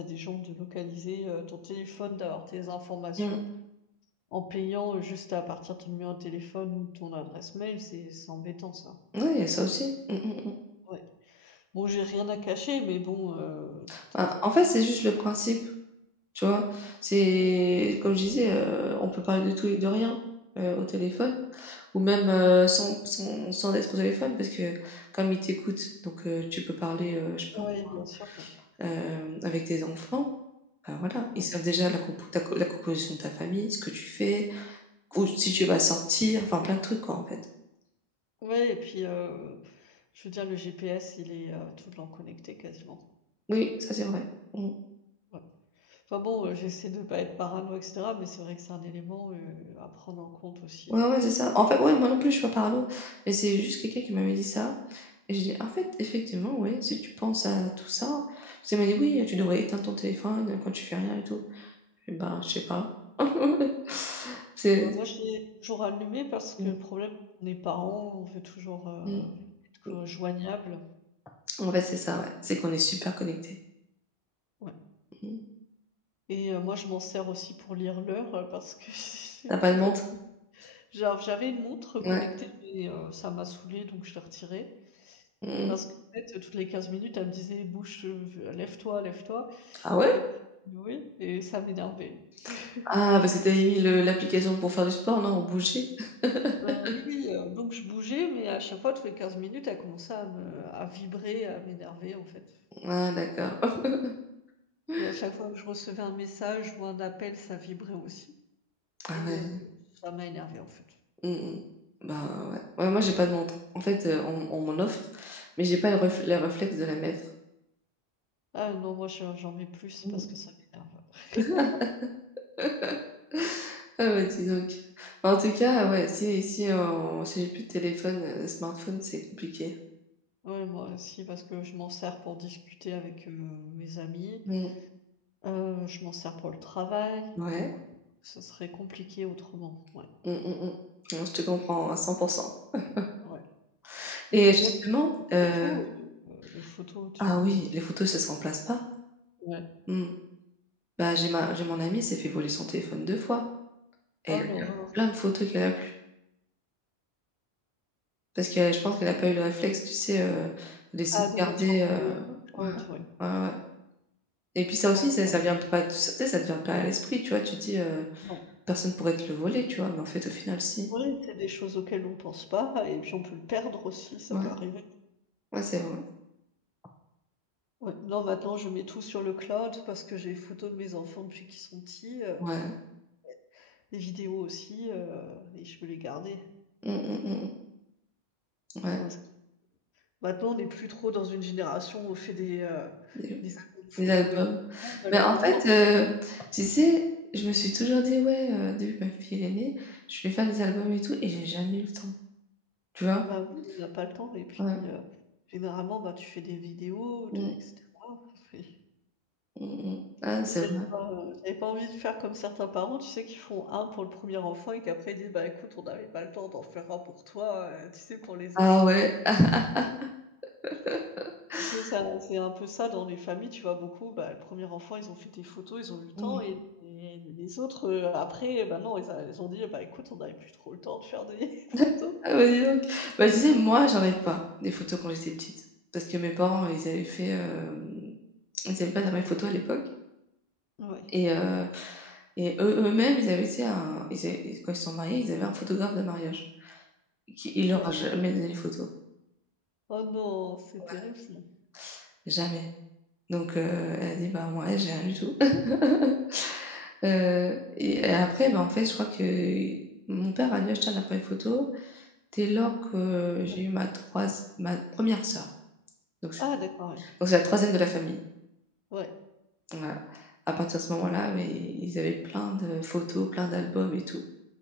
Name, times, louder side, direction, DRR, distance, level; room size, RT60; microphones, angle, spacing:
voice 1, 0.0-3.4 4.3-9.0 10.9-11.0 11.3-13.9 17.4-17.5 27.5-28.5 31.3-31.5 35.5-36.0 38.4-43.0 45.3-45.4 45.9-51.0 59.3-59.4 64.7-67.1 67.4-69.5 69.8-70.8 74.6-74.7 76.3-79.5 80.5-84.7 85.0-85.2 85.7-85.9 86.1-90.2 90.6-92.2 92.4-92.9 96.6-102.4 105.0-108.3 109.1-109.7 110.0-110.8 118.5-121.5 130.4-134.8 135.4-137.7 138.2-140.1 143.2-143.4 144.3-144.7 145.6-147.6 149.4-149.7 154.3-154.9 161.1-162.2 162.6-163.1 164.9-165.5 168.2-168.4 170.9-174.8 177.8-182.5 183.2-186.5 188.9-189.2 190.2-194.4 194.8-195.7 203.2-205.0 205.5-208.7 210.5-218.7 221.7-232.1 240.8-241.1 247.7-247.9 249.9-251.4 263.4-263.6 266.3-267.1 268.9-269.1, left 7 dB, 85° left, 9 dB, 0.9 m, -35 dB
voice 2, 9.1-10.5 13.9-15.7 16.3-20.2 20.6-27.7 28.3-28.5 28.8-30.3 30.8-34.8 35.1-37.4 43.5-44.2 44.5-44.7 50.9-61.7 62.1-62.9 63.2-64.9 66.6-66.7 69.0-69.2 71.5-73.6 75.2-75.4 79.5-79.9 82.0-82.2 85.4-85.7 89.8-90.1 92.4-92.5 92.9-96.9 102.8-104.1 104.9-105.1 109.0-109.6 111.2-111.6 112.0-113.5 113.7-117.2 120.0-120.2 121.3-121.7 122.6-123.0 123.3-129.7 134.5-134.7 137.4-137.7 140.2-140.7 141.0-142.4 142.7-143.1 143.8-145.7 146.4-146.7 147.2-148.8 149.9-150.1 151.0-153.4 154.2-154.4 154.9-155.9 158.3-162.8 163.2-163.6 164.5-168.3 168.7-170.9 174.3-174.5 175.5-176.0 182.4-182.7 186.8-187.5 188.7-189.0 193.3-193.4 194.0-197.0 197.3-202.1 202.9-203.2 204.6-204.8 207.3-207.5 209.6-210.9 218.6-220.1 220.6-221.2 221.5-221.9 226.2-226.4 231.7-231.8 232.2-235.5 235.9-238.1 238.6-239.8 241.1-246.8 247.4-248.9 250.8-251.0 251.7-252.7 253.3-259.8 260.1-262.1 262.3-263.9 264.1-265.5 266.2-266.4 267.2-268.2 269.7-274.2, left 1 dB, 5° right, 3 dB, 0.3 m, -28 dB
8.1 x 4.8 x 3.2 m, 0.85 s
omnidirectional pair, 1.1 m